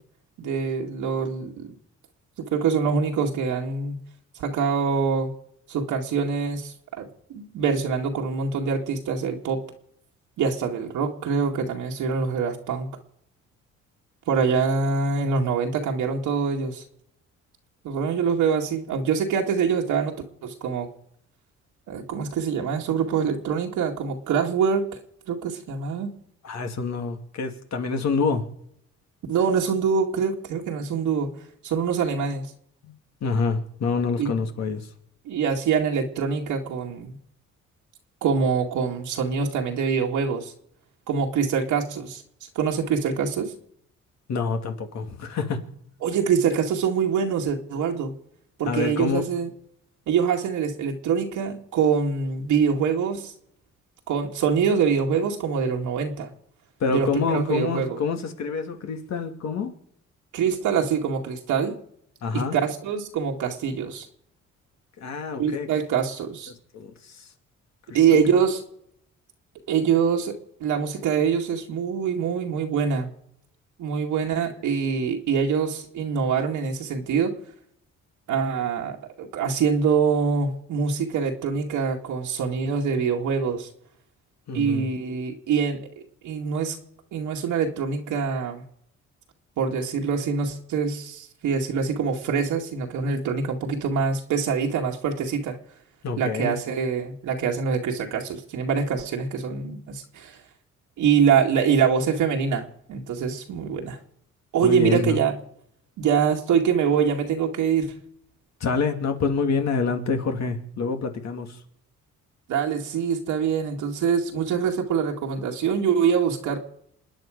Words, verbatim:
De los, creo que son los únicos que han sacado sus canciones ah, versionando con un montón de artistas del pop y hasta del rock, creo que también estuvieron los de Daft Punk. Por allá en los noventa cambiaron todos ellos. Por lo menos yo los veo así. Aunque yo sé que antes de ellos estaban otros como, eh, ¿cómo es que se llamaban estos grupos de electrónica? Como Kraftwerk, creo que se llamaban. Ah, eso no, que es, también es un dúo. No, no es un dúo, creo, creo que no es un dúo. Son unos alemanes. Ajá, no, no los Y, conozco a ellos. y hacían electrónica con, como con sonidos también de videojuegos. Como Crystal Castles. ¿Conoces Crystal Castles? No, tampoco. Oye, Crystal Castles son muy buenos, Eduardo. A Porque ver, ellos ¿cómo? hacen, ellos hacen ele- electrónica con videojuegos, con sonidos de videojuegos como de los noventa, de Pero los ¿cómo, primeros cómo, videojuegos. cómo se escribe eso, Cristal? ¿Cómo? Crystal así como cristal y Ajá. castles como castillos. Ah, ok. Crystal Castles. Crystals. Y Crystal Castles. ellos, ellos, la música de ellos es muy, muy, muy buena. Muy buena. Y, y ellos innovaron en ese sentido, ah, haciendo música electrónica con sonidos de videojuegos. Ujú. Y, y, en- y no es, y no es una electrónica, por decirlo así, no sé si decirlo así como fresas, sino que es una electrónica un poquito más pesadita, más fuertecita, Ok. la que hace, la que hacen los de Crystal Castles. Tienen varias canciones que son así. Y la, la- y la voz es femenina, entonces muy buena. Muy Oye, mira bien, que ¿no? ya, ya estoy que me voy, ya me tengo que ir. Sale, no, pues muy bien, adelante, Jorge. Luego platicamos. Dale, sí, está bien. Entonces, muchas gracias por la recomendación. Yo voy a buscar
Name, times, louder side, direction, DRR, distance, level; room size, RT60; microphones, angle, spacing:
voice 1, 0.4-1.7 2.4-4.0 4.4-5.3 5.7-9.6 10.4-12.9 14.3-16.8 17.8-20.2 20.4-20.9 21.9-25.0 25.3-26.1 29.3-31.3 31.6-32.5 34.2-34.3 35.3-37.2 38.2-40.5 41.1-42.2 42.6-43.5 46.0-48.1 48.6-49.5 50.1-53.3 54.1-56.3 56.9-58.0 60.3-61.8 62.3-64.1 65.4-66.5 67.9-68.6 69.7-73.1 73.8-77.4 78.3-83.7 84.5-85.8 86.2-86.8 87.1-88.6 89.6-95.6 96.2-100.4 101.0-104.0 104.5-105.4 106.0-107.9 112.5-116.6, right 6 dB, 80° right, 0 dB, 2.1 m, -24 dB
voice 2, 26.4-28.4 32.8-32.9 33.2-34.9 44.3-45.6 48.7-49.3 56.8-59.7 62.2-62.6 65.0-65.7 66.7-67.3 67.9-68.0 84.5-84.9 96.0-96.6 104.6-105.2 108.6-111.6, left 4 dB, 60° left, 5 dB, 2.7 m, -27 dB
28.5 x 9.8 x 5.0 m, 0.74 s
cardioid pair, 90°, 30 cm